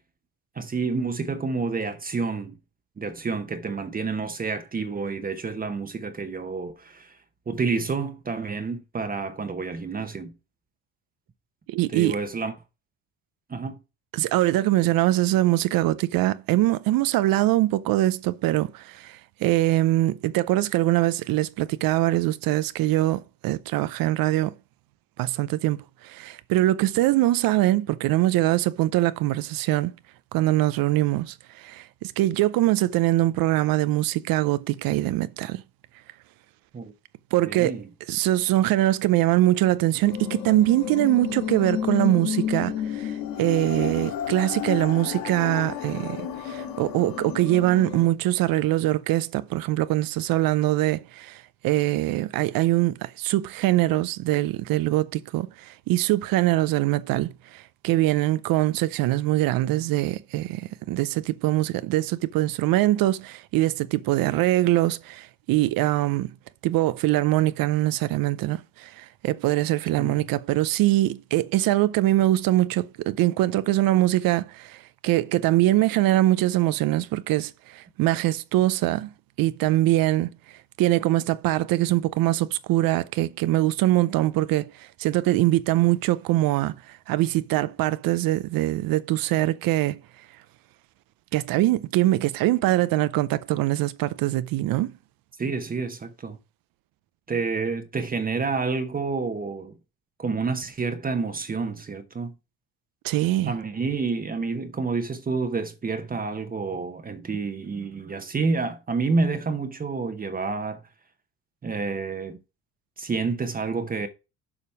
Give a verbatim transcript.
Así, música como de acción, de acción que te mantiene, no sé, activo y de hecho es la música que yo utilizo también para cuando voy al gimnasio. Y, Te digo, y es la... Ajá. s- ahorita que mencionabas eso de música gótica, hemos, hemos hablado un poco de esto, pero em, ¿te acuerdas que alguna vez les platicaba a varios de ustedes que yo eh, trabajé en radio bastante tiempo? Pero lo que ustedes no saben, porque no hemos llegado a ese punto de la conversación cuando nos reunimos, es que yo comencé teniendo un programa de música gótica y de metal. Ok. Porque esos son géneros que me llaman mucho la atención y que también tienen mucho que ver con la música eh, clásica y la música eh, o, o- o que llevan muchos arreglos de orquesta. Por ejemplo, cuando estás hablando de... eh, hay, hay un, hay subgéneros del, del gótico y subgéneros del metal que vienen con secciones muy grandes de, eh, de este tipo de música, de este tipo de instrumentos y de este tipo de arreglos y am, tipo filarmónica, no necesariamente, ¿no? Eh, podría ser filarmónica, pero sí eh, es algo que a mí me gusta mucho, que encuentro que es una música que, que también me genera muchas emociones porque es majestuosa y también tiene como esta parte que es un poco más oscura, que, que me gusta un montón porque siento que invita mucho como a, a visitar partes de, de, de tu ser que, que está bien, que, me- que está bien padre tener contacto con esas partes de ti, ¿no? Sí, sí, exacto. Te, te genera algo como una cierta emoción, ¿cierto? A Sí. mí, a mí, como dices tú, despierta algo en ti y, así a, a mí me deja mucho llevar, eh, sientes algo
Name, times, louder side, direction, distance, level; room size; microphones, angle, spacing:
voice 1, 0.5-2.6 3.0-7.2 7.5-10.3 11.9-12.5 13.5-13.8 36.7-36.9 37.5-37.9 70.0-70.2 95.4-96.4 97.3-99.8 100.2-102.3 103.4-110.8 111.6-112.4 113.0-114.1, right 4 dB, 25° right, 0.9 m, -29 dB
voice 2, 11.7-12.2 14.1-24.5 25.2-29.9 30.3-35.6 37.3-37.8 38.1-66.3 66.6-79.1 79.4-80.3 80.8-90.0 91.3-94.9 103.0-103.5, right 15 dB, 75° right, 0.6 m, -23 dB
sound 1, 40.1-48.1, left 9 dB, 85° left, 2.0 m, -31 dB
7.2 x 5.1 x 4.8 m
cardioid pair, 125°, 35 cm